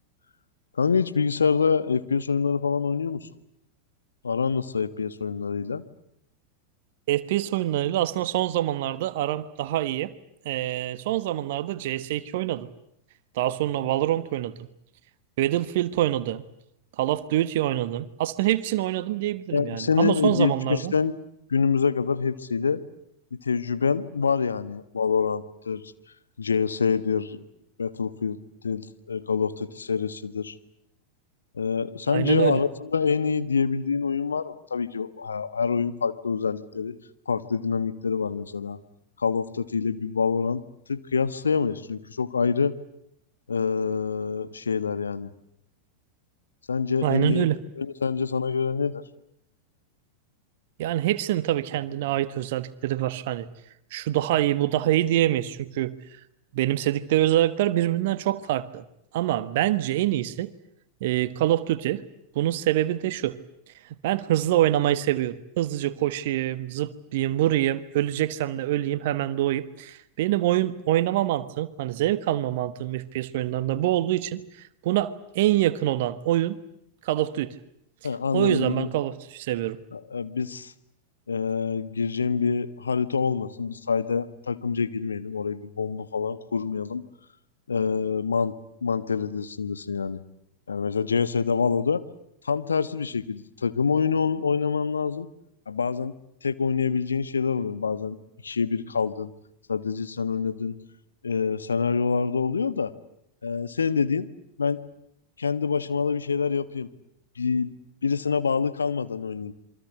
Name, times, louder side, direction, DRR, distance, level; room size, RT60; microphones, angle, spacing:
voice 1, 0.8-3.3 4.2-5.8 19.5-21.1 21.5-22.8 23.3-25.9 26.4-27.4 27.8-28.4 28.6-30.5 31.5-37.0 37.3-38.8 39.2-40.6 40.9-42.8 43.5-45.3 46.7-47.5 47.8-49.0 78.0-78.9 79.9-80.7 81.3-87.0 87.7-88.5 88.8-90.2 90.7-92.0 92.4-95.3 95.7-96.1 96.4-98.2 98.4-99.3 99.7-100.8 101.2-102.9 103.4-104.3 104.6-104.8 105.4-106.9 107.4-107.7 108.0-109.5, left 5 dB, 75° left, 13 dB, 1.5 m, -26 dB
voice 2, 7.1-10.1 10.4-12.7 13.3-14.7 15.4-16.4 17.0-20.9 32.1-32.6 47.0-47.6 50.8-53.5 53.9-55.9 56.5-58.8 59.1-60.5 61.0-62.0 62.3-63.4 64.0-74.4 74.8-76.6 77.0-77.6 78.3-79.8, right 13 dB, 50° right, 14 dB, 1.3 m, -25 dB
28.0 x 24.0 x 8.0 m, 0.76 s
figure-of-eight pair, 90°, 0 cm